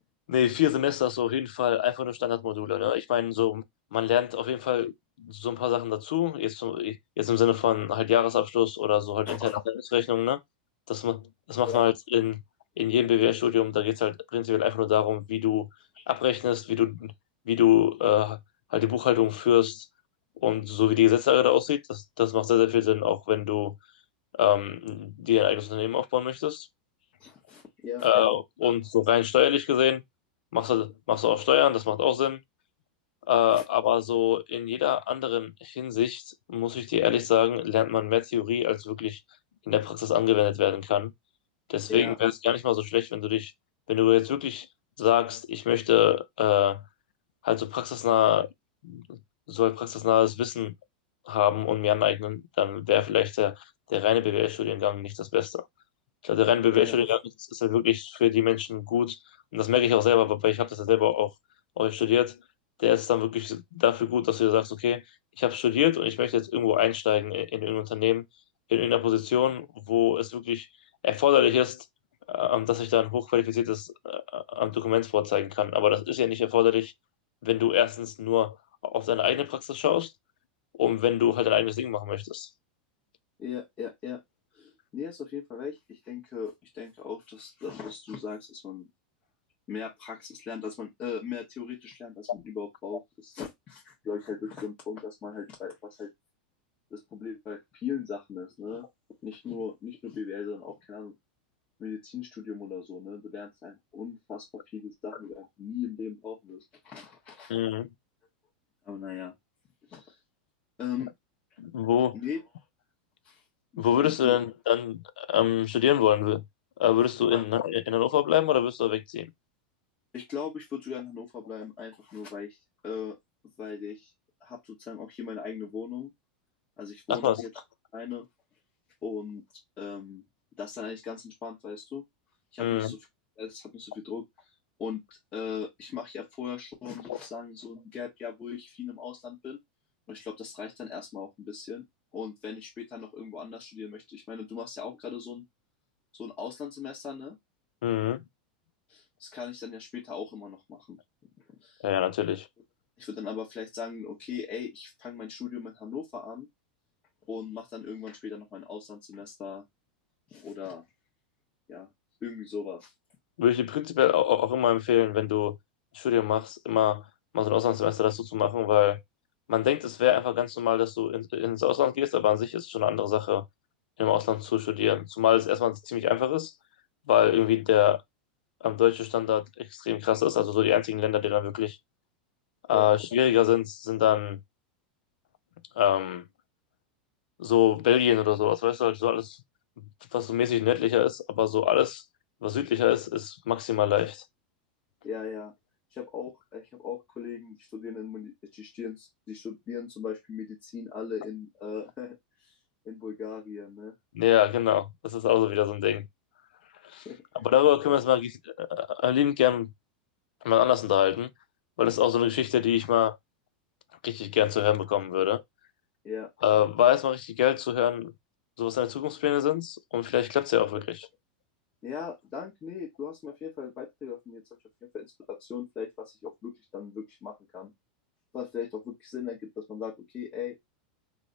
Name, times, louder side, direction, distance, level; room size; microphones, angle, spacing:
voice 1, 0.3-3.6 3.9-4.9 5.2-10.4 10.9-11.2 11.5-12.4 12.8-15.7 16.1-17.1 17.5-18.4 18.7-19.9 20.4-23.7 24.4-26.7 28.0-30.0 30.5-32.4 33.3-36.2 36.5-39.2 39.7-41.1 41.7-43.5 43.9-44.7 45.0-46.8 47.4-48.5 48.8-49.2 49.5-50.7 51.3-53.5 53.9-55.6 56.2-57.2 57.5-59.2 59.5-61.3 61.8-62.4 62.8-65.0 65.4-68.2 68.7-70.7 71.0-71.8 72.3-76.9 77.4-78.6 78.8-80.1 80.8-82.5 107.5-107.9 111.6-112.2 113.8-116.4 116.8-119.3 127.2-127.4 132.6-132.9 137.1-137.2 147.8-148.2 151.8-152.4 163.4-165.5 165.9-167.0 167.3-169.0 169.5-173.4 174.0-176.5 177.1-178.0 178.6-181.8 182.7-184.4 185.8-186.2 187.4-189.4 190.1-192.0 192.4-194.2 204.1-206.0 206.9-207.0 207.4-208.3 208.6-209.7 210.4-211.3 211.8-213.2 214.0-215.4 216.4-218.1 218.6-221.1, left 12 dB, 80° left, 0.4 m, -24 dB
voice 2, 9.2-9.6 11.6-11.8 27.2-28.1 28.6-28.8 33.5-33.6 41.9-42.2 56.7-57.1 83.4-84.2 84.5-88.9 89.7-96.1 96.9-98.9 99.2-101.1 101.8-104.5 104.7-107.5 108.9-109.3 109.9-110.1 110.8-111.1 112.1-112.4 113.2-113.4 114.0-114.4 117.3-117.4 120.1-122.6 122.8-123.2 123.6-124.1 124.4-126.1 126.8-127.5 127.9-128.2 129.0-129.4 129.8-130.2 130.6-132.0 132.5-133.1 133.4-134.3 134.8-135.0 135.3-139.6 140.1-141.8 142.1-145.4 146.1-147.3 148.9-151.0 151.6-151.8 153.0-156.5 157.3-159.6 160.3-160.8 161.7-161.9 162.2-162.9 182.7-182.9 195.0-195.5 195.9-202.2 202.4-202.5 202.8-203.9 207.0-207.5 207.9-208.0 216.0-216.3 221.8-224.4 224.8-227.7 228.3-230.6, left 7 dB, 25° left, 1.1 m, -38 dB
3.1 x 2.0 x 3.9 m
supercardioid pair, 135°, 5 cm